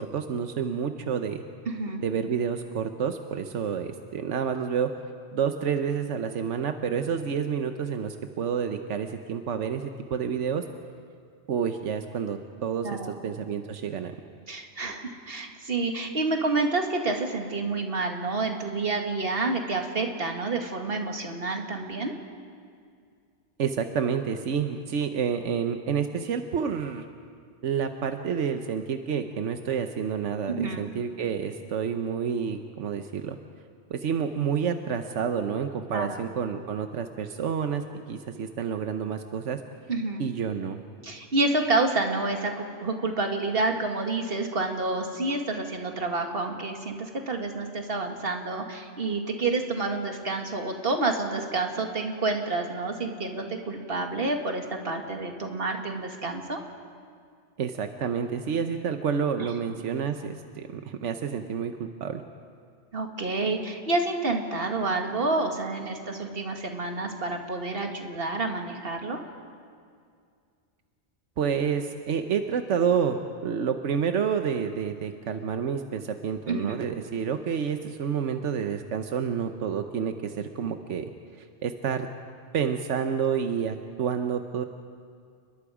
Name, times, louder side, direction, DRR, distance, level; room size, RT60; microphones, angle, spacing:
voice 1, 0.0-1.4 2.0-4.9 5.3-10.7 11.5-14.1 23.6-27.0 27.6-33.4 33.9-39.6 40.2-40.8 57.6-62.2 71.4-81.1 81.4-82.1 82.5-84.6, right 7 dB, 85° right, 7 dB, 1.2 m, -29 dB
voice 2, 1.7-2.0 12.8-13.2 14.5-22.1 30.5-30.8 35.9-36.2 39.9-40.2 41.0-56.6 59.4-59.5 62.9-69.2 76.5-76.8, right 3 dB, 55° right, 3 dB, 2.1 m, -29 dB
29.5 x 21.5 x 5.0 m, 2.2 s
omnidirectional pair, 1.2 m